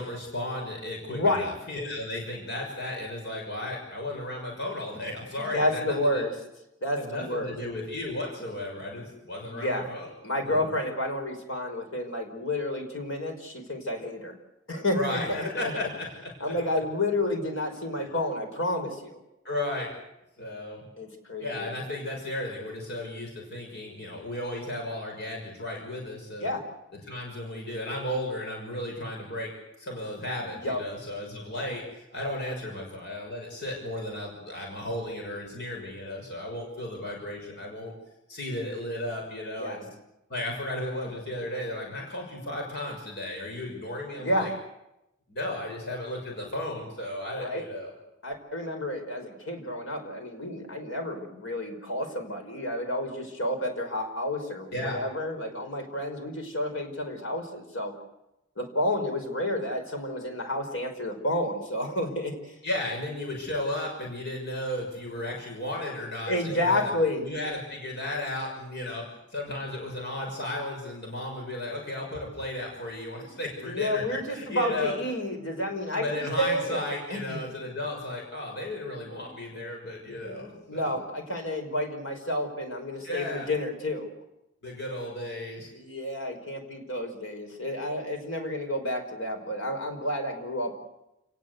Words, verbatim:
respond it quick right. enough. You know, they think that's that, and it's like, well, I, I wasn't around my phone all day. I'm sorry. That's that the worst. That's the worst. To do with you whatsoever. I just wasn't around yeah. my phone. My girlfriend, if I don't respond within like literally two minutes, she thinks I hate her. Right. I'm like, I literally did not see my phone. I promise you. Right. So it's crazy. Yeah, and I think that's the other thing. We're just so used to thinking, you know, we always have all our gadgets right with us. So yeah. the times when we do, and I'm older, and I'm really trying to break some of those habits, yep. you know. So as of late, I don't answer my phone. I don't let it sit more than I'm, I'm holding it or it's near me, you know. So I won't feel the vibration. I won't see that it lit up, you know. Yes. And, like, I forgot who it was just the other day. They're like, I called you five times today. Are you ignoring me? I'm yeah. like, no, I just haven't looked at the phone, so I don't, you know. I remember it as a kid growing up. I mean, we I never would really call somebody. I would always just show up at their house or yeah. whatever. Like, all my friends, we just showed up at each other's houses. So the phone, it was rare that someone was in the house to answer the phone. So yeah, and then you would show up and you didn't know if you were actually wanted or not. Exactly. So you, had to, you had to figure that out. And, you know, sometimes it was an odd silence, and the mom would be like, okay, I'll put a plate out for you. You want to stay for dinner? Yeah, we're just about you know? to eat. Does that mean I But in hindsight, you know, as an adult, it's like, oh, they didn't really want me there, but, you know. So. No, I kind of invited myself, and I'm going to stay yeah. for dinner, too. The good old days. Yeah, I can't beat those days. It, I, it's never going to go back to that, but I, I'm glad I grew up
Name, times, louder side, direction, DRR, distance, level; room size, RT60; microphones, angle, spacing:
voice 1, 0.0-6.2 6.9-10.1 10.4-10.7 14.9-16.5 18.0-18.1 19.4-19.9 20.4-20.9 21.4-26.5 27.1-29.5 29.8-37.9 38.3-39.9 40.3-44.5 45.3-47.9 54.7-55.0 62.6-66.9 67.2-75.0 75.9-81.0 83.0-83.5 84.6-85.7, left 1 dB, 60° left, 0 dB, 6.1 m, -34 dB
voice 2, 1.1-1.5 5.4-6.3 6.8-7.5 9.5-9.9 10.2-14.3 14.7-15.7 16.4-19.2 21.0-21.7 26.4-26.6 30.5-30.8 39.6-39.8 44.2-44.5 47.4-47.6 48.2-57.9 58.6-62.6 66.3-67.2 73.6-76.8 77.1-77.4 80.7-84.1 85.7-90.7, left 1 dB, 85° left, 5 dB, 5.4 m, -30 dB
29.0 x 19.0 x 8.3 m, 0.89 s
head